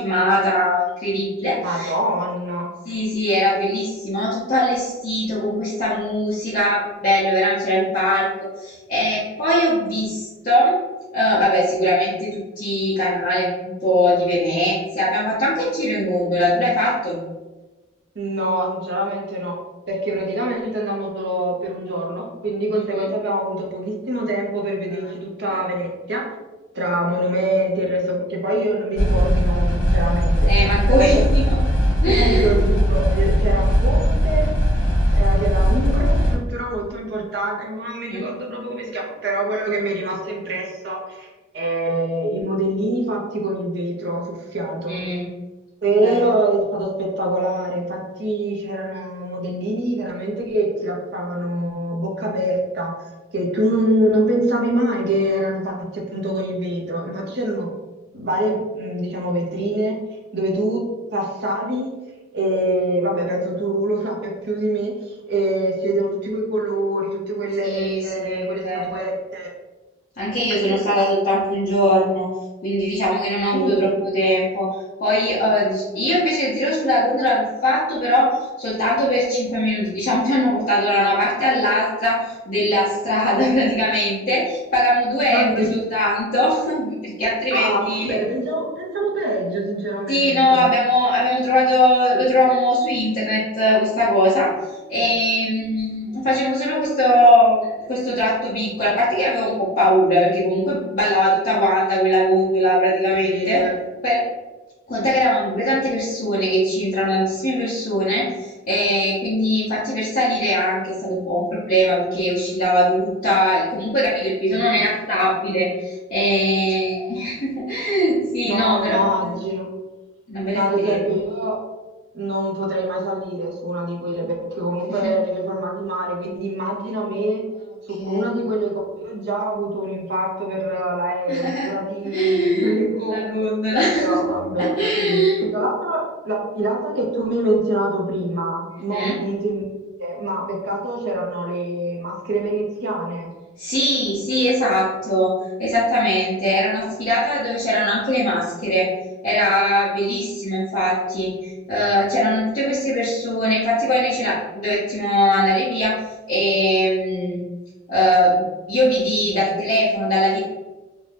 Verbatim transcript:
magra, incredibile. Madonna. Sì, sì, era bellissimo, no? Tutto allestito con questa musica, bello, veramente c'era il palco. E poi ho visto, eh, vabbè, sicuramente tutti i canali appunto di Venezia. Abbiamo fatto anche il giro in gondola, tu l'hai fatto? No, sinceramente no, perché praticamente andammo solo per un giorno, quindi di Mhm. conseguenza abbiamo avuto pochissimo tempo per vederci tutta Venezia, tra monumenti e il resto, che poi io non mi ricordo i nomi, sinceramente. Eh, manco io. Te lo giuro, c'era un ponte, eh, che era comunque una struttura molto importante, non mi ricordo proprio come si chiama, però quello che mi è rimasto impresso è i modellini fatti con il vetro soffiato. Mm, bello. Quello è stato spettacolare, infatti c'erano modellini veramente che ti lasciavano a bocca aperta, che tu non, non pensavi mai che erano fatti appunto con il vetro. Infatti c'erano varie, mh, diciamo, vetrine dove tu passavi e vabbè, penso tu lo sappia più di me, e si vedono tutti quei colori, tutte Sì, quelle, sì, quelle vero. statuette. Anche io sono stata soltanto un giorno, quindi diciamo che non ho avuto Sì, troppo tempo. Poi eh, dic- io invece il giro sulla gondola l'ho fatto però soltanto per cinque minuti, diciamo che hanno portato da una parte all'altra della strada praticamente, pagammo due euro vabbè. soltanto, perché Ah, altrimenti vabbè, pensavo, pensavo peggio, sì, no, sinceramente. abbiamo, abbiamo trovato, lo trovavamo su internet eh, questa cosa e mm, facevamo solo questo, questo tratto piccolo, a parte che avevo un po' paura perché comunque ballava tutta quanta quella gondola praticamente. Sì, Per- Conta che eravamo pure tante persone, che ci entrano tantissime persone e quindi infatti per salire anche è stato un po' un problema perché oscillava tutta, e comunque capito il piso non era stabile. E... Sì, no, no, però immagino. una bella No, ad esempio, esperienza. io non potrei mai salire su una di quelle perché comunque mi fa mal di mare, quindi immagina me su una di quelle cose. Io già ho avuto un infarto per l'aereo, figurati sulle La gondola. gondole. Però vabbè, sì. E tra l'altro la pirata che tu mi hai menzionato prima, mo mi è Mm? venuto in mente, ma per caso c'erano le maschere veneziane? Sì, sì, esatto, esattamente. Era una sfilata dove c'erano anche le maschere. Era bellissimo, infatti. Eh, c'erano tutte queste persone. Infatti, poi noi ce la dovettimo andare via e mm, eh, io vidi dal telefono, dalla T V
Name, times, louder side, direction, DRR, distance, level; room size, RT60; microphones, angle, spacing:
voice 1, 0.0-1.9 2.9-8.3 8.6-10.8 11.1-17.2 25.5-25.6 30.5-31.6 32.0-32.5 38.1-38.2 44.9-45.3 45.9-46.2 67.6-68.9 70.2-72.3 72.6-74.7 75.0-88.2 90.1-94.6 94.9-103.6 104.0-104.2 104.9-119.3 120.3-121.0 124.9-125.1 128.0-128.3 131.3-131.7 132.0-132.7 133.1-134.2 134.6-135.5 138.9-139.1 143.6-145.3 145.6-148.9 149.2-156.0 156.3-157.4 157.9-158.3 158.7-160.4, equal, 40° left, -9 dB, 0.7 m, -20 dB
voice 2, 1.6-2.7 18.1-19.6 19.9-26.3 26.7-30.5 30.9-31.2 32.0-34.5 35.1-41.3 41.5-44.2 44.5-45.0 45.8-52.9 53.3-57.7 58.1-59.9 60.3-60.8 61.1-61.9 62.3-69.5 70.6-70.8 73.5-74.0 85.3-85.7 87.5-90.7 103.2-103.7 114.5-115.0 118.4-119.7 120.5-121.6 122.1-127.4 127.8-133.3 134.0-139.6 140.0-143.3, right 1 dB, 55° right, 0 dB, 0.6 m, -24 dB
sound 1, 29.0-36.4, equal, 85° left, 0.9 m, -18 dB
2.6 x 2.2 x 3.2 m, 1.1 s
head